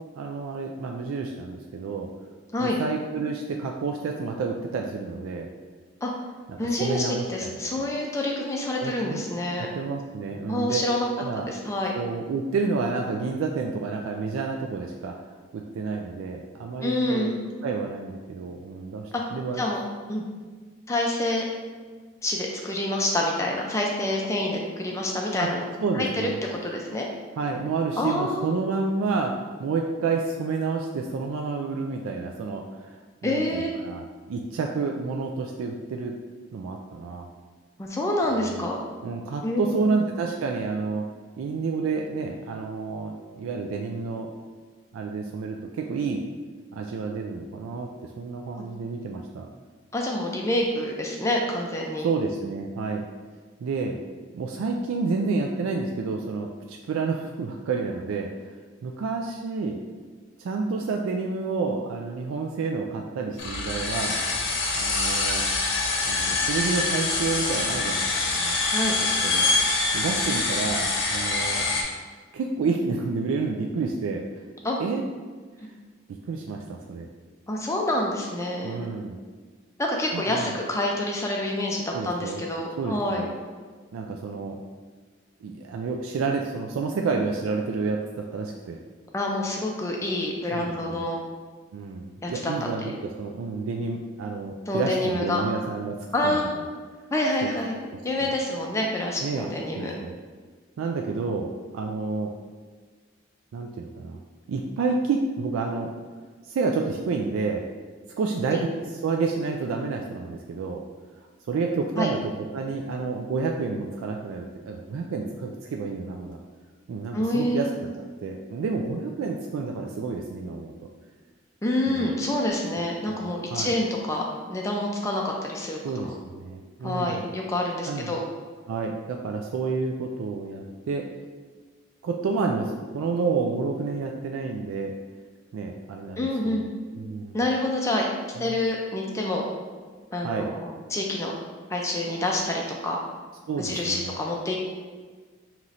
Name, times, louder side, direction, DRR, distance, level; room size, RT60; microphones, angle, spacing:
voice 1, 0.2-2.1 2.6-5.5 6.5-7.5 8.8-9.2 9.6-10.8 11.2-11.5 11.9-15.1 15.5-17.3 17.6-19.6 25.4-25.5 25.8-26.4 27.4-29.3 29.6-36.1 36.5-37.3 38.3-38.7 39.0-41.0 41.4-44.3 44.9-46.2 46.7-47.9 48.2-49.5 52.0-53.0 53.6-54.0 54.3-58.3 58.8-59.8 60.4-64.2 64.8-65.5 66.0-68.6 69.0-69.5 69.9-71.7 72.3-74.2 74.8-75.0 76.3-77.1 78.6-79.2 80.1-80.5 81.9-82.4 82.8-83.3 83.9-84.6 85.4-88.8 90.5-91.0 91.7-96.4 97.4-97.5 98.2-98.3 99.2-99.5 99.7-100.1 100.8-102.3 103.5-104.2 104.5-105.9 106.4-107.6 108.2-110.8 111.5-112.2 112.5-116.4 116.9-117.7 118.2-120.7 121.9-122.1 123.1-123.7 125.8-127.2 127.9-128.2 128.7-131.0 132.0-134.9 135.5-136.6 136.9-137.4 138.4-138.6 140.2-140.5 143.5-144.2, right 4 dB, 90° right, 1 dB, 0.3 m, -29 dB
voice 2, 6.6-9.7 10.5-11.1 11.3-11.9 16.8-17.4 19.1-19.2 19.6-19.8 20.1-20.2 20.9-21.4 22.2-25.6 25.9-26.3 26.6-27.1 28.0-28.5 33.2-33.7 37.8-38.8 39.4-39.9 48.5-48.6 49.9-52.1 68.7-68.9 74.6-74.8 75.6-75.7 77.5-78.8 79.8-83.3 89.1-91.2 92.2-92.9 94.7-95.4 96.1-96.5 97.1-97.8 98.0-99.9 108.5-108.6 112.0-112.1 117.1-117.6 121.6-125.8 126.8-128.2 136.2-136.6 137.3-138.1 138.4-139.4 140.1-141.3 141.7-143.0 143.6-144.6, left 1 dB, 15° left, -1 dB, 0.3 m, -27 dB
sound 1, 63.4-71.8, left 3 dB, 70° left, 0.7 m, -25 dB
5.4 x 3.0 x 2.5 m, 1.5 s
head